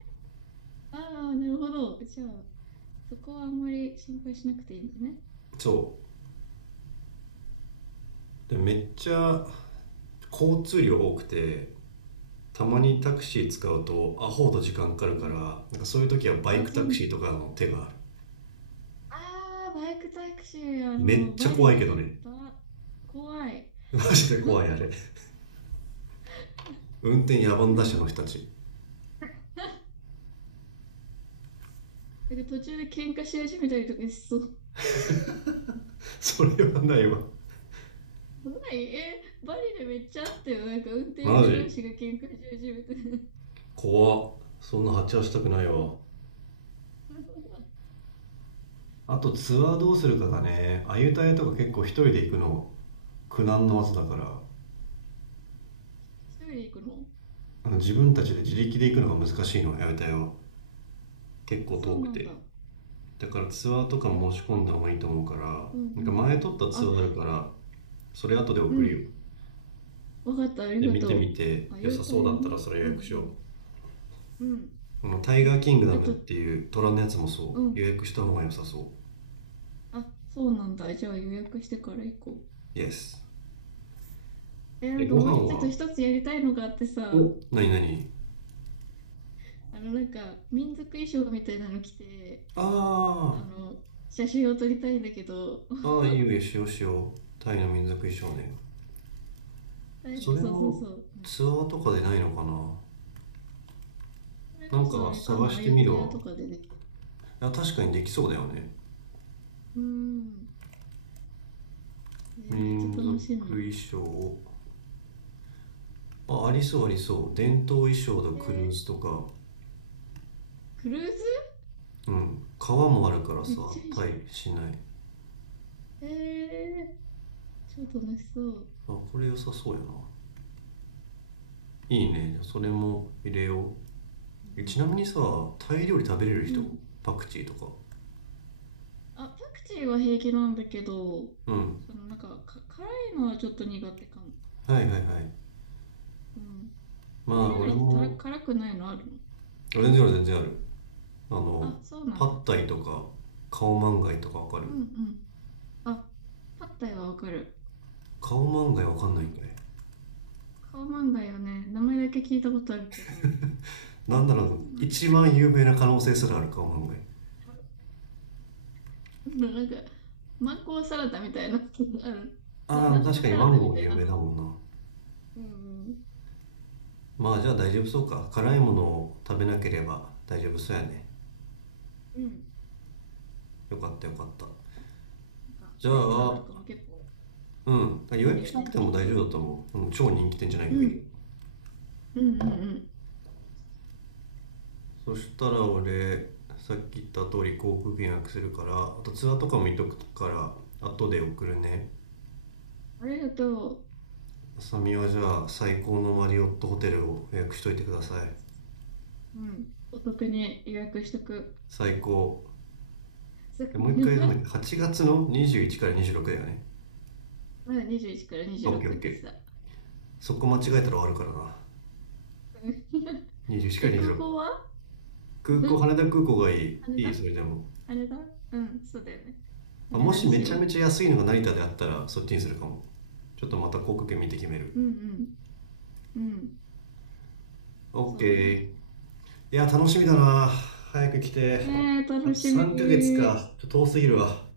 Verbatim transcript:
ああ、なるほど。じゃあ、そこはあんまり心配しなくていいんだね。そうでめっちゃ交通量多くて、たまにタクシー使うとアホほど時間かかるから、なんかそういう時はバイあ、クタクシーそうなんだ。とかの手がある。ああ、バイクタクシー、あの、めっちゃバリ、怖いけどね。ば、怖い。マジで怖いあれ。運転野蛮だし、あの人たち。なんか途中で喧嘩し始めたりとかしそう。それはないわ。ない、え、バリでめっちゃあったよ。なんか運転マジ手同士が喧嘩し始めて。怖っ。そんな鉢合わしたくないわ。あとツアーどうするかだね。あゆたやとか結構一人で行くの苦難の技だから、一人で行くの？あの自分たちで自力で行くのが難しいの、あゆたやは。結構そうなんだ。遠くて。だからツアーとかも申し込んだ方がいいと思うから、うんうなんかん。前取ったツアあ、ーあるから、それ後で送るよ。うん。わかった、ありで、見てがとみてう。あ、良さそうだっ言うたらね。たらそれ予約しよう。うんうん。うん。あのタイガーキングダムっあと、ていう虎のやつもそう。うん。予約した方が良さそあ、そうなんだ。じゃあ予約してから行こう。う。イエス。え、なえ、んかごもうちょっと飯は？一つやりたいのがあってさ、お、なになに？あのなんか民族衣装みたいなの着て、ああの、写真を撮りたいんだけど、ー、ああ、いいよ、いいよ、しようしよう。タイの民族衣装ね。タイその、そうそうれもそう。ツアーとかでないのかそれな。なこんそあかれか探な、あしてみるわ。いや、とかでできる。確かにできそうだよね。うーん。えーめっち民族ゃ楽しみ。衣装。あ、ありそうありそう。伝統衣装とクルーえズとか。ー、クルーズうん。川もあるからさ、めっちゃいいじタイしない。ゃん。えー、超楽しそう。あ、これ良さそうやな。いいね。じゃあそれも入れよう。えちなみにさ、タイ料理食べれる人？うん。パクチーとか。あ、パクチーは平気なんだけど、うん。そのなんか、か、辛いのはちょっと苦手かも。はいはいはい。うん。タイまあ俺料理って辛も、辛くないのあるあ全然ある全然ある。あの？あ、の、そうなんだ。パッタイとか、カオマンガイとかわかる？うんうん。あ、パッタイはわかる。カオマンガイわかんないんかい。カオマンガイはね、名前だけ聞いたことあるけど、なんなら一番有名な可能性すらあるカオマンガイ。なんなんか、マンゴーサラダみたいな、ある。な、ああ、なんと確かにかサラダマンゴー有みたいな。名だもんな。うんうん。まあじゃあ大丈夫そうか。辛いものを食べなければ大丈夫そうやね。うん。よかったよかった。なんか、じゃレストランとあ、かも結構うん。予あるよね。約しなくても大丈夫だと思う。うん、超人気店じゃない限り。うん。うんうんうん。そしたら俺、さっき言った通り航空券予約するから、あとツアーとかも見とくから、後で送るね。ありがとう。あさみはじゃあ最高のマリオットホテルを予約しといてください。うん。お得に予約しとく。最高。そっか。でもう一回なんだっけ、はちがつのにじゅういちからにじゅうろくだよね。まだにじゅういちからオッケーオッ26ケー。でさ。そこ間違えたら終わるからな。にじゅういちかえ、ら空にじゅうろく。港は？空港、羽田空港がいい。いい、あれだそれでも。あれだうん、そうだよね。あ、羽もしめちゃ田にしよめちゃ安いのが成田であったらそっちにするかも。ちょっとまた航空券見て決める。う。うんうん。うん。オッケそうだー。ね。いや、楽しみだな。早く来て。えー、楽しみ3ヶ月ー。か。ちょっと遠すぎるわ。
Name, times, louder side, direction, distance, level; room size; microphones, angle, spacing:
voice 1, 0.9-2.4 3.3-5.1 12.6-13.1 15.1-15.3 16.5-17.0 19.1-22.0 22.2-22.5 23.1-23.6 24.2-24.5 26.2-26.8 27.7-28.0 29.2-29.3 29.6-29.8 32.3-34.5 38.4-43.2 45.8-45.9 47.1-47.6 56.4-57.0 61.7-62.4 64.0-64.6 65.7-66.3 66.7-67.0 68.7-68.9 70.3-71.2 71.7-73.3 74.4-74.7 75.4-75.5 75.9-76.2 77.5-77.8 79.9-80.0 80.4-82.4 84.8-87.3 89.4-92.4 93.3-93.8 94.1-96.2 98.2-98.4 100.0-101.3 104.5-106.6 109.7-110.5 112.4-113.6 118.4-118.7 120.8-121.5 123.5-124.0 126.0-126.9 127.8-128.7 134.4-134.8 136.5-136.8 139.2-141.3 141.9-142.4 142.7-144.3 146.4-146.7 147.4-149.2 151.6-152.3 154.6-155.2 155.9-156.0 156.8-157.4 160.7-163.3 164.6-165.0 167.5-167.6 169.3-170.0 170.4-172.3 172.7-174.0 175.4-176.0 182.1-182.4 185.6-185.7 186.1-187.0 188.3-188.7 189.0-189.1 190.7-191.0 192.1-192.8 203.0-203.7 209.3-209.6 210.0-211.4 213.6-214.3 217.7-219.3 222.5-223.2 223.8-224.6 225.5-225.9 226.9-227.1 227.9-229.3 229.9-230.6 234.7-235.3 236.1-236.5 238.1-238.6 241.6-243.3, right 7 dB, 25° right, 2.1 m, -32 dB
voice 2, 5.6-5.9 8.5-9.6 10.3-11.7 12.5-17.9 21.0-22.1 23.9-25.0 27.0-28.4 34.8-37.3 40.2-40.3 41.2-41.7 43.8-44.3 44.7-45.9 49.1-52.7 53.3-54.4 57.6-60.3 61.5-62.3 63.2-65.7 66.0-67.5 68.2-69.0 70.8-73.3 75.0-78.9 82.7-83.1 85.0-85.7 87.1-88.0 92.6-93.4 95.8-97.1 97.4-98.5 100.2-100.8 101.2-102.7 104.7-106.2 107.4-108.7 112.5-113.2 113.5-114.3 116.3-119.2 122.1-124.8 128.9-129.9 131.9-133.7 134.6-136.7 137.0-137.7 141.5-141.8 144.7-145.3 147.3-148.1 149.7-150.6 151.3-151.8 152.2-153.0 153.5-154.7 158.2-159.5 162.9-167.0 172.7-174.5 177.2-180.0 180.3-181.0 183.7-184.5 185.8-186.4 187.7-190.9 192.4-192.6 195.1-196.2 196.7-199.9 200.2-200.5 200.8-201.8 204.6-208.3 211.8-212.4 213.7-216.6 218.6-219.2 220.2-221.5 223.5-224.2 225.4-227.6 229.9-232.8 233.4-234.7 237.9-238.7 239.5-241.8 242.4-243.4 243.7-244.4, right 6 dB, 65° right, 3.2 m, -25 dB
24.0 x 8.0 x 2.6 m
hypercardioid pair, 140°, 4 cm